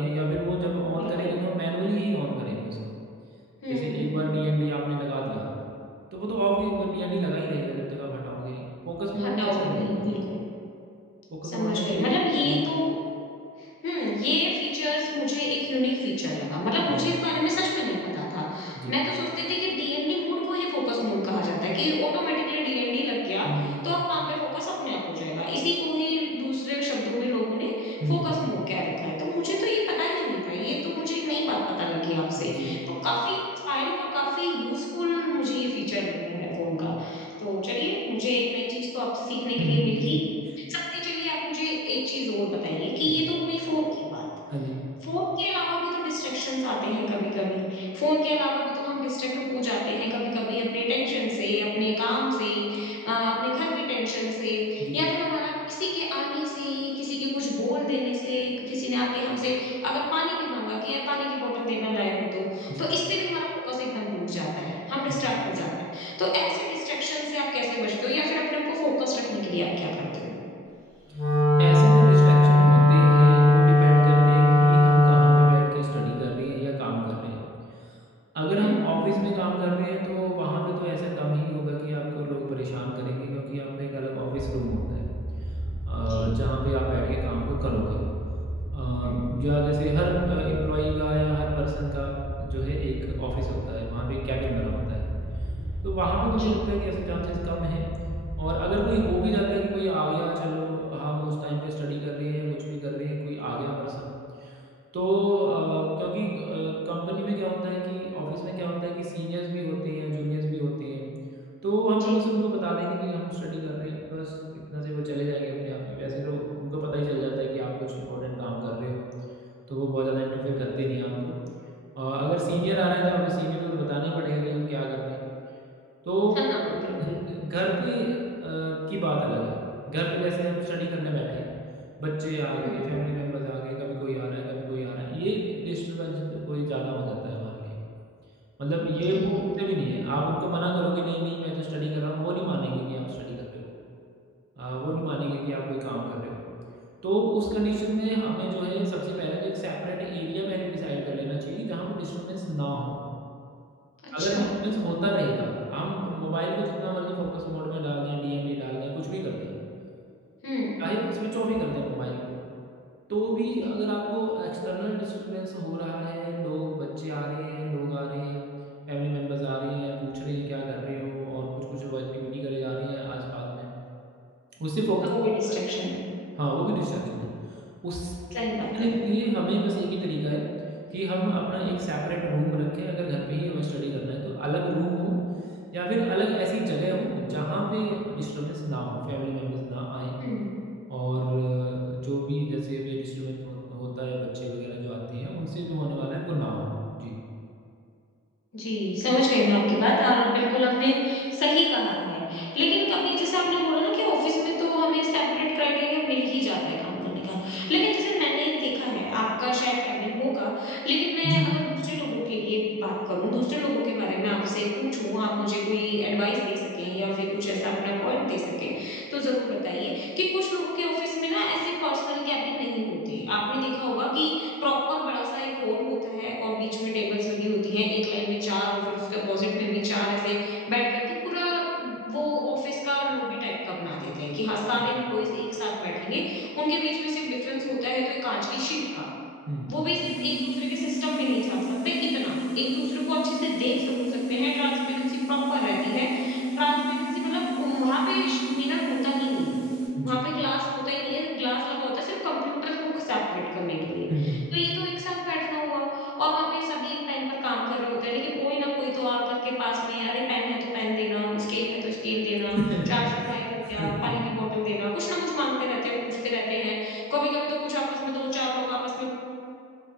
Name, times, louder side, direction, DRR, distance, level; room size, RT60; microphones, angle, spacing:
voice 1, 0.0-3.0 3.7-5.5 6.1-9.9 11.3-12.1 12.4-12.7 16.9-17.1 18.8-18.9 23.4-23.9 28.0-28.3 32.4-32.8 39.6-40.1 43.1-43.2 44.5-44.8 54.8-55.0 62.7-62.9 65.1-65.2 71.2-71.3 71.6-77.4 78.3-85.1 85.8-88.0 88.7-95.1 95.8-97.9 98.4-104.1 104.4-104.5 104.9-111.1 111.6-119.0 119.7-121.3 122.0-125.2 126.1-126.7 127.3-129.6 129.9-131.5 132.0-137.8 138.6-143.7 144.6-146.4 147.0-152.9 154.1-159.5 160.8-162.3 163.1-168.5 168.9-173.7 174.6-175.0 175.5-175.6 176.4-177.3 177.8-178.1 178.7-180.5 180.9-185.2 185.7-190.1 190.9-196.7 197.0-197.2 211.2-211.5 234.8-234.9 239.5-239.7 250.0-250.2 254.1-254.4 262.6-263.0 263.6-264.2, right 1 dB, 45° right, -2 dB, 0.4 m, -29 dB
voice 2, 0.9-1.3 3.6-4.2 9.2-10.4 11.4-12.9 13.6-40.2 40.6-44.2 45.0-70.3 78.6-78.8 86.0-86.3 89.0-89.2 96.3-96.6 111.9-112.1 126.4-127.2 132.6-132.8 139.1-139.4 154.0-154.6 160.4-160.8 163.6-163.7 175.0-176.0 178.3-178.9 190.2-190.5 198.5-239.1 239.7-249.6 250.0-262.6 262.9-269.1, left 1 dB, 65° left, -3 dB, 0.5 m, -27 dB
Wind instrument woodwind instrument, 71.1-75.6, left 1 dB, 20° left, 0.7 m, -17 dB
sound 1, 84.3-99.2, right 1 dB, 25° right, 1.2 m, -32 dB
sound 2, 240.0-249.8, right 1 dB, 70° right, 0.7 m, -30 dB
2.9 x 2.4 x 2.2 m, 2.4 s
head